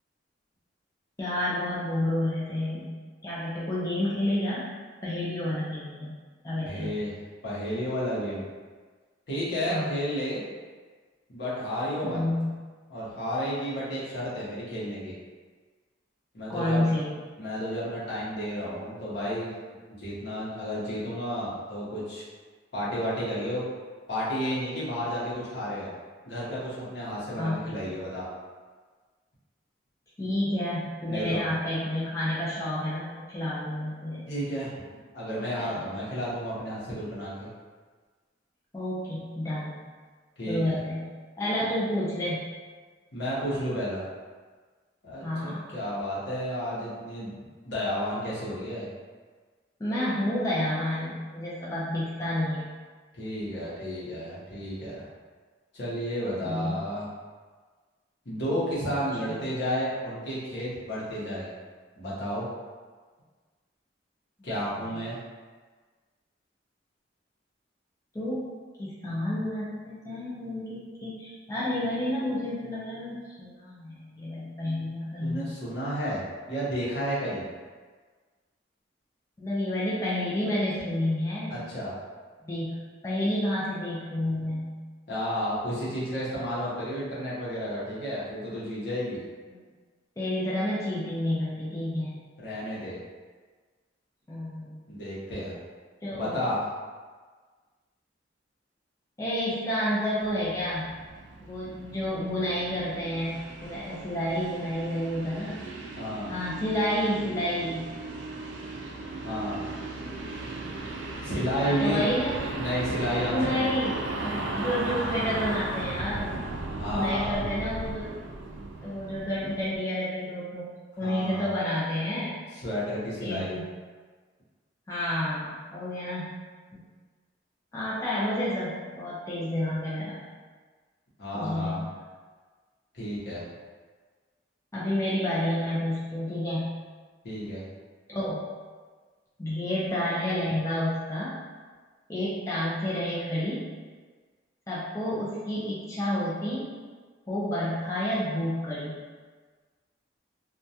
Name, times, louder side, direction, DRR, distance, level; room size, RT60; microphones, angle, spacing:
voice 1, 1.2-2.9 3.2-4.7 5.0-6.1 6.4-6.9 9.7-10.0 12.0-12.5 16.5-17.1 27.3-27.7 30.2-34.3 35.6-35.7 38.7-39.8 40.5-41.1 41.4-42.4 45.2-45.6 49.8-52.7 56.4-56.8 68.1-68.5 68.8-75.4 79.4-81.6 82.4-82.7 83.0-84.7 89.5-89.6 90.2-92.2 94.3-94.8 96.0-96.4 99.2-100.9 101.4-105.6 106.3-107.8 111.6-112.4 113.3-116.4 116.9-118.2 118.8-120.7 121.0-122.4 123.2-123.6 124.9-126.4 126.7-126.8 127.7-130.2 131.3-131.8 134.7-136.7 138.1-138.4 139.4-141.4 142.1-143.7 144.7-146.7 147.3-149.0, left 1 dB, 15° left, -9 dB, 0.4 m, -30 dB
voice 2, 6.6-7.1 7.4-8.4 9.3-10.4 11.3-12.2 12.9-15.1 16.3-16.8 17.4-19.5 19.9-22.2 22.7-23.7 24.1-25.9 26.2-28.3 31.1-31.4 34.3-34.7 35.1-37.5 40.4-40.8 43.1-44.0 45.0-47.4 47.6-48.9 53.1-55.0 55.7-57.1 58.2-61.5 62.0-62.5 64.4-65.2 75.2-77.4 81.5-82.0 85.1-89.2 92.4-93.0 94.9-95.6 96.1-96.6 106.0-106.3 109.2-109.6 111.2-112.1 112.5-113.7 116.7-117.3 121.0-121.5 122.5-123.6 131.2-131.8 132.9-133.4 137.2-137.6, equal, 65° left, -8 dB, 0.8 m, -32 dB
English Countryside (Suffolk) - Tractor Drive-by - Fast, 100.2-119.8, right 2 dB, 80° right, 0.4 m, -36 dB
2.2 x 2.2 x 2.7 m, 1.5 s
head